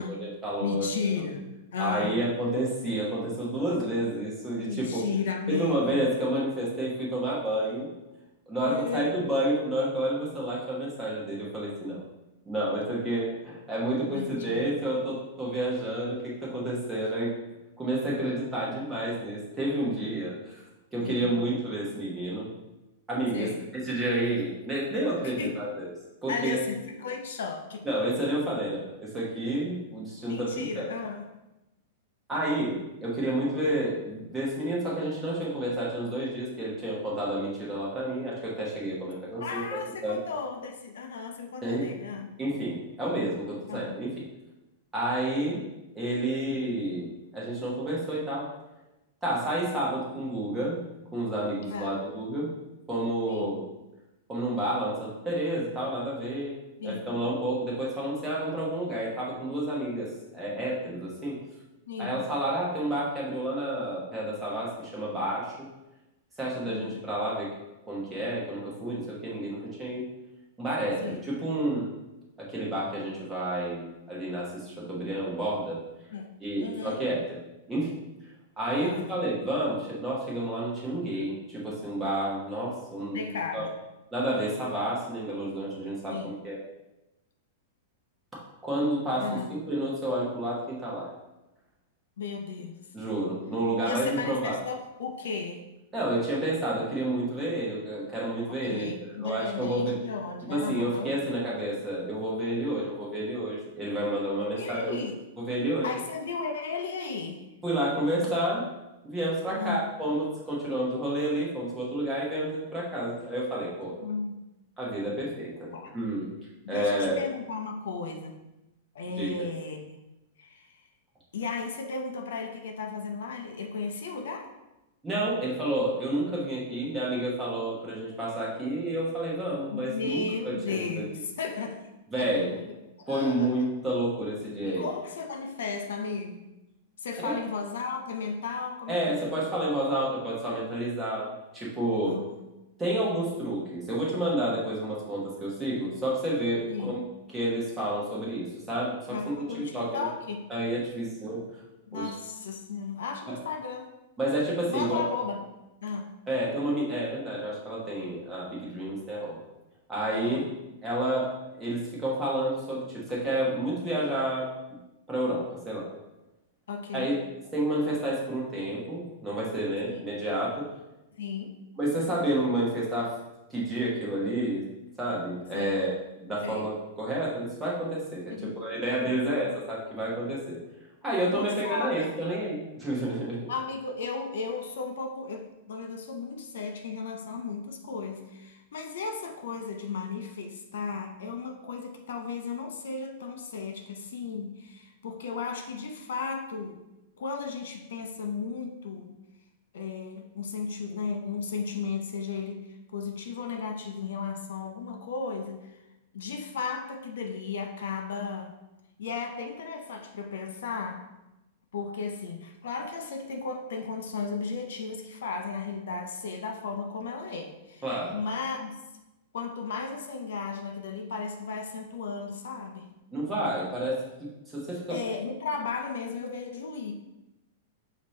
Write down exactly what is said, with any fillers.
quando ele falou assim. Mentira. Aí Ah, acontecia, aconteceu duas vezes isso. E tipo, mentira, teve uma amiga. vez que eu manifestei e fui tomar banho. Na hora que eu saí do banho, na hora que eu olho meu celular, tinha uma mensagem dele. Eu falei assim, não. Não, isso aqui é muita coincidência, Mentira. eu tô, tô viajando, o que que tá acontecendo? Aí comecei a acreditar demais nisso. Teve um dia que eu queria muito ver esse menino. Amiga, Você, esse dia aí, nem, nem eu acredito às vezes. ali Porque, você ficou em choque. não, esse ali eu falei, né? Esse aqui, o destino tá tudo Mentira. certo. Ah, Aí, eu queria muito ver, ver esse menino, só que a gente não tinha conversado, tinha uns dois dias que ele tinha contado a mentira lá pra mim. Acho que eu até cheguei a comentar com você, ah, você então, contou desse. Aham, você me contou dele. Ah. enfim, é o mesmo que eu tô Ah. saindo, enfim. Aí, ele. A gente não conversou e tal. Tá, saí sábado com o Guga, com os amigos lá Ah. do Guga. Sim. Fomos, fomos num bar lá no Santa Teresa e tal, nada a ver. Aí ficamos Sim. lá um pouco, depois falamos assim, ah, vamos pra algum lugar. Eu tava com duas amigas é, héteros, assim. Aí elas Sim. falaram, ah, tem um bar que abriu lá na Praia da Savassi, que chama Baixo. O que você acha da gente ir pra lá ver como que é, que eu nunca fui, não sei o que, ninguém nunca tinha ido. Um bar hétero, Sim. tipo um, aquele bar que a gente vai ali na Assis Chateaubriand, Borda, Hum. e só que é Uhum. hétero. Enfim. Aí eu Ah. falei, vamos, che- nossa, chegamos lá, não tinha ninguém. Tipo assim, um bar, nossa, um- Pecado. nada a ver, Savassi, nem Belo Horizonte, a gente sabe como que Sim. é. Quando passam uns cinco Ah. minutos, eu olho pro lado, quem tá lá? Meu Deus. Juro, no lugar E mais você improvável. manifestou o quê? Não, eu tinha pensado, eu queria muito ver ele, eu quero muito ver Ok. ele. Eu acho que eu vou Independente de ver. onde. Tipo assim, eu fiquei Aham. assim na cabeça, eu vou ver ele hoje, eu vou ver ele hoje. Ele vai me mandar uma E mensagem, eu aí? vou ver ele Aí hoje. você viu ele e aí? Fui lá conversar, viemos pra cá, Ah. fomos, continuamos o rolê ali, fomos pra outro lugar e viemos aqui pra casa. Aí eu falei, pô, Hum. a vida é perfeita. Hum, Deixa eu te é, perguntar uma coisa. diga. É, E aí você perguntou pra ele o que que ele tava fazendo lá? Ele, ele conhecia o lugar? Não, ele falou, eu nunca vim aqui, minha amiga falou pra gente passar aqui e eu falei, vamos, mas nunca Meu tinha vindo Deus. aqui. Velho, foi muita loucura esse dia E como aí. que você manifesta, amigo? Você fala em voz alta, mental? Como é que É, você pode é? falar em voz alta, pode só mentalizar. Tipo, Hum. tem alguns truques. Eu vou te mandar depois umas contas que eu sigo, só pra você ver Sim. como que eles falam sobre isso, sabe? Só que você não Ah, tem o TikTok, né? TikTok? Aí é difícil hoje. Nossa Senhora. Acho que o Instagram. Mas é tipo assim, Qual que é o igual. arroba? Ah. É, tem uma. mi- É verdade, eu acho que ela tem a Big Dreams dela. Ah. Aí ela. Eles ficam falando sobre, tipo, você quer muito viajar pra Europa, sei lá. Ok. Aí você tem que manifestar isso por um tempo, não vai ser, né, Sim. imediato. Sim. Mas você sabendo manifestar, pedir aquilo ali, sabe? Sim. É, da Sei. forma correta, isso vai acontecer. É, tipo, Sim. a ideia deles é essa, sabe? Que vai acontecer. Aí eu tô me pegando a isso, tô nem Sabe? aí. Amigo, eu, eu sou um pouco, eu, na verdade, eu sou muito cética em relação a muitas coisas. Mas essa coisa de manifestar é uma coisa que talvez eu não seja tão cética assim, porque eu acho que, de fato, quando a gente pensa muito é, um, senti né, um sentimento, seja ele positivo ou negativo, em relação a alguma coisa, de fato aquilo dali acaba. E é até interessante para eu pensar. Porque, assim, claro que eu sei que tem, co- tem condições objetivas que fazem a realidade ser da forma como ela é. Claro. Mas, quanto mais você engaja naquilo ali, parece que vai acentuando, sabe? Não vai, parece que se você fica. É, no trabalho mesmo eu vejo isso.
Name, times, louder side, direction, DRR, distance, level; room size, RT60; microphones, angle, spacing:
voice 1, 0.0-1.2 1.8-5.0 5.5-7.9 8.5-12.0 12.5-17.3 17.8-20.6 20.9-22.5 23.1-23.5 23.8-25.9 26.2-26.6 27.8-30.9 32.3-40.2 41.6-41.9 42.4-44.1 44.9-45.6 45.9-48.5 49.2-50.8 51.1-52.5 52.9-53.6 54.3-56.6 56.8-61.4 62.0-65.7 66.4-67.5 67.9-70.0 70.6-71.9 72.4-75.8 76.4-77.2 77.7-78.0 78.6-83.2 83.5-83.7 84.1-86.6 88.6-91.1 92.9-94.5 95.9-98.9 99.2-100.0 100.5-105.0 105.4-105.9 107.6-108.7 109.0-113.9 114.8-115.7 115.9-116.3 116.7-117.1 119.1-119.3 125.0-131.0 132.1-132.5 133.1-134.9 137.2-137.4 138.9-142.2 142.8-147.0 147.3-150.1 150.5-151.4 151.9-152.1 153.3-153.4 154.2-155.0 156.3-159.4 159.9-160.5 160.8-164.8 165.1-165.9 166.9-167.2 167.5-170.7 171.8-173.1 173.5-174.6 175.0-175.9 176.2-180.6 181.0-183.5 217.8-218.1 223.1-225.0, right 1 dB, 10° right, -5 dB, 1.1 m, -30 dB
voice 2, 0.6-1.5 1.7-2.2 4.6-6.1 8.6-9.1 14.1-14.7 21.0-21.3 23.3-23.7 25.2-25.6 26.3-27.9 30.3-31.3 32.3-32.6 39.4-42.3 43.7-44.0 46.7-46.8 49.6-49.7 51.7-52.0 53.3-53.6 56.8-57.1 61.9-62.3 66.6-67.0 71.0-71.2 76.1-77.0 78.8-79.1 83.1-83.7 86.1-86.3 89.2-89.5 92.2-92.8 93.8-95.6 98.5-101.1 104.6-105.2 105.8-107.5 109.6-109.8 114.0-114.4 115.7-115.9 116.6-118.4 118.9-120.0 120.4-120.8 121.3-124.5 129.7-131.9 132.2-132.7 133.0-133.5 134.6-136.4 137.0-139.2 142.0-142.4 146.7-146.9 149.1-150.5 151.9-153.9 154.7-155.4 155.8-156.1 160.1-160.5 166.7-167.1 169.8-170.2 171.2-171.5 175.5-175.8 176.4-176.6 178.3-178.5 179.1-179.5 181.3-182.2 183.5-196.8 197.2-199.2 199.7-202.7 202.9-205.8 206.1-208.5 209.0-211.0 211.7-217.9 218.1-218.7 219.3-222.9 224.9-226.9, left 5 dB, 85° left, 4 dB, 0.5 m, -35 dB
5.2 x 2.8 x 3.2 m, 0.96 s
supercardioid pair, 165°, 0 cm